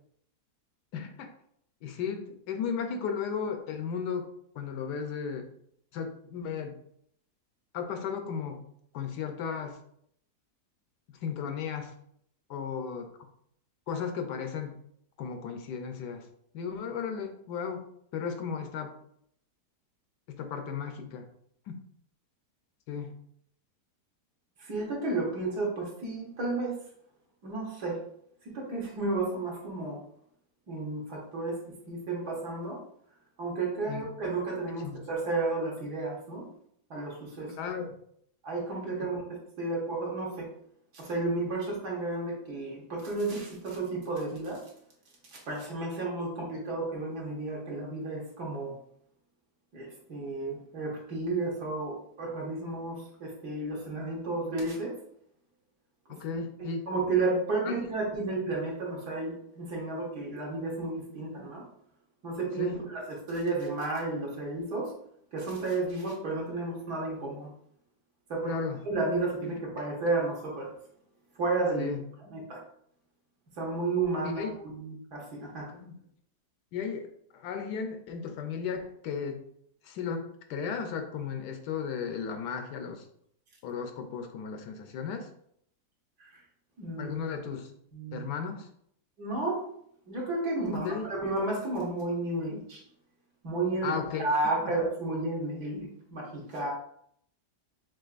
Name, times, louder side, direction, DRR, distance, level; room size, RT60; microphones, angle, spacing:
voice 1, 0.9-1.3 1.8-4.3 4.5-5.5 5.9-6.8 7.7-8.6 8.9-9.8 11.1-11.9 12.5-13.1 13.9-14.8 15.2-16.2 16.5-17.8 18.1-19.0 20.3-21.3 21.7-21.8 22.9-23.2 33.9-34.1 34.8-35.0 37.6-38.0 56.1-56.9 57.6-57.7 62.6-62.8 68.4-68.8 71.8-72.0 74.2-74.5 75.7-76.0 76.7-77.1 77.3-79.4 79.8-83.0 83.6-85.3 87.0-87.7 88.1-88.7 90.8-91.1 93.8-94.3, left 6 dB, 85° left, 5 dB, 1.2 m, -35 dB
voice 2, 24.6-26.7 27.4-28.0 28.5-30.0 30.7-31.6 31.9-32.8 33.4-36.5 36.9-37.5 38.4-40.5 40.9-44.6 45.3-48.7 49.7-54.9 56.9-61.6 62.2-64.9 65.3-67.5 68.3-68.5 68.9-70.7 71.4-71.9 72.3-72.6 73.6-75.7 86.2-86.3 86.8-87.1 87.9-88.3 89.2-89.6 90.1-92.8 93.4-96.7, right 3 dB, 75° right, -3 dB, 1.8 m, -32 dB
6.2 x 2.4 x 2.5 m, 0.69 s
omnidirectional pair, 1.7 m